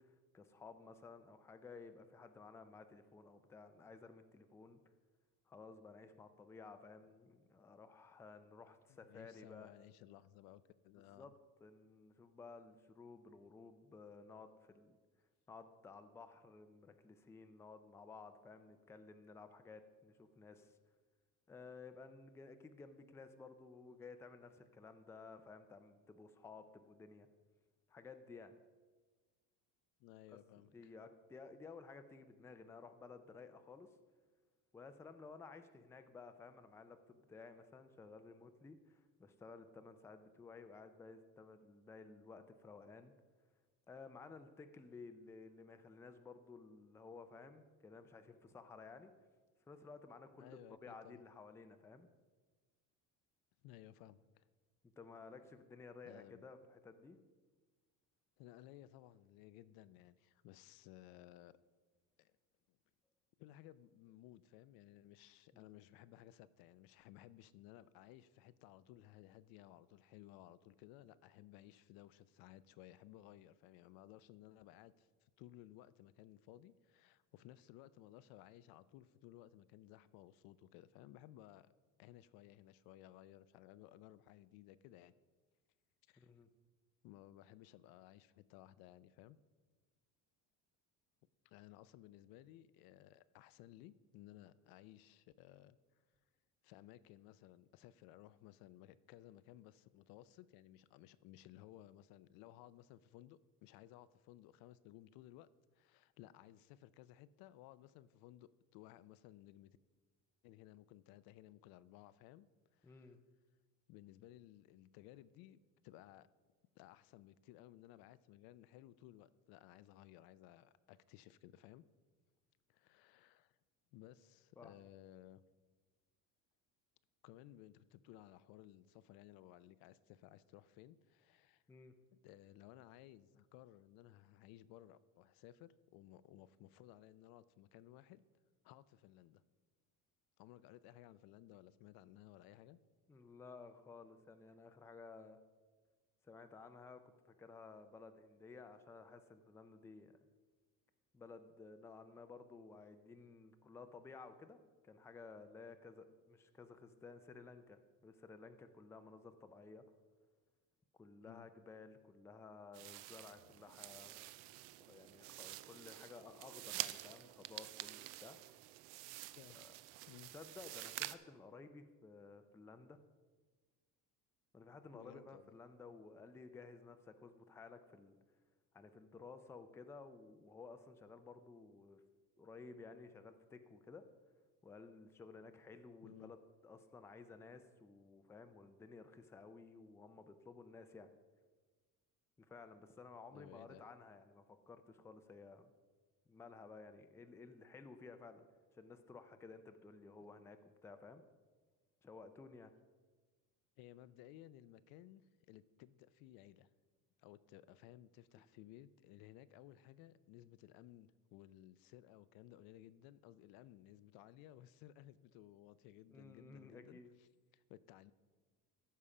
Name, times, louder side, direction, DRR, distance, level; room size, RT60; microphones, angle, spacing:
voice 1, 0.0-4.8 5.5-9.7 11.1-11.3 11.6-15.0 15.5-20.8 21.5-27.3 27.9-28.5 30.3-30.4 30.7-33.9 34.7-43.1 43.9-49.1 49.7-52.1 55.0-57.2 65.5-65.7 86.2-86.5 112.8-113.2 124.6-124.7 131.7-131.9 143.1-145.4 146.2-150.2 151.1-159.8 161.0-164.3 164.8-168.4 169.6-169.7 170.3-173.0 174.5-178.2 178.7-182.0 182.4-184.0 184.6-186.4 186.6-191.1 192.5-195.7 196.3-198.5 198.7-201.2 202.0-202.7 216.1-217.1, left 4 dB, 10° left, 9 dB, 0.4 m, -55 dB
voice 2, 8.9-11.3 30.0-30.9 50.4-51.2 53.6-54.4 56.0-56.5 58.4-61.6 62.2-62.3 63.4-81.7 82.0-85.1 86.1-86.3 87.0-89.4 91.4-95.8 96.6-109.7 110.4-112.5 112.7-113.1 113.9-116.3 116.8-121.9 122.7-123.6 123.9-125.4 127.2-131.6 132.2-138.2 138.6-139.4 140.4-142.8 161.2-161.5 169.4-169.7 170.1-170.3 174.9-175.6 186.0-186.3 193.3-193.9 203.8-206.7 207.2-218.1, left 14 dB, 70° left, 16 dB, 0.5 m, -59 dB
sound 1, 162.7-171.2, right 17 dB, 85° right, 0.5 m, -48 dB
14.0 x 5.6 x 4.9 m, 1.4 s
cardioid pair, 145°, 37 cm